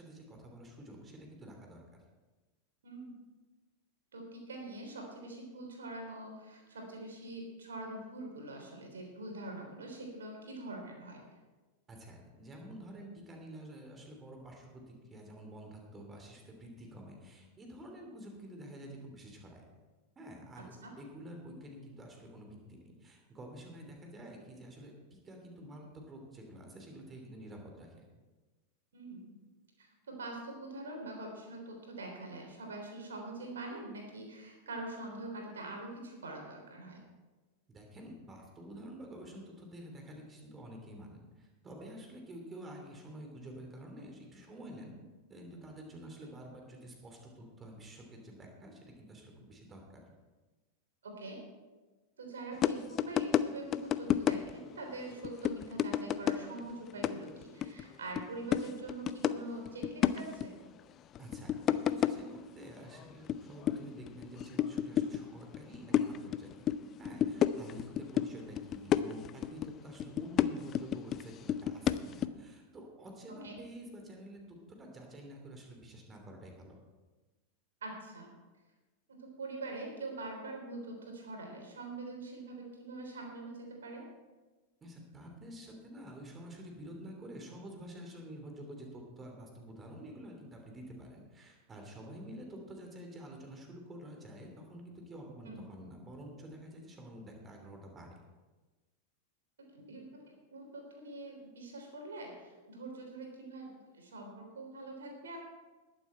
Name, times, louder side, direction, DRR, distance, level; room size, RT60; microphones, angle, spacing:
voice 1, 0.0-1.8 11.9-19.6 20.1-28.1 37.7-45.0 45.3-50.0 61.2-66.5 67.0-76.8 84.8-98.1, right 1 dB, 20° right, 2 dB, 2.9 m, -49 dB
voice 2, 2.8-3.2 4.1-11.2 20.6-20.9 28.9-29.4 29.8-37.0 51.0-51.4 52.2-60.6 73.4-73.6 77.8-78.3 79.2-84.0 95.4-95.6 99.6-105.4, right 2 dB, 65° right, 1 dB, 3.5 m, -44 dB
sound 1, 52.6-52.7 53.0-53.5 53.7-54.8 55.1-56.7 57.0-57.8 58.2-58.3 58.5-59.3 59.7-60.5 61.2-62.3 62.8-63.4 63.6-65.2 65.5-66.7 67.1-68.3 68.6-69.7 70.0-71.2 71.5-72.3, left 10 dB, 30° left, 0.4 m, -30 dB
20.0 x 7.6 x 4.4 m, 1.2 s
figure-of-eight pair, 90°, 0 cm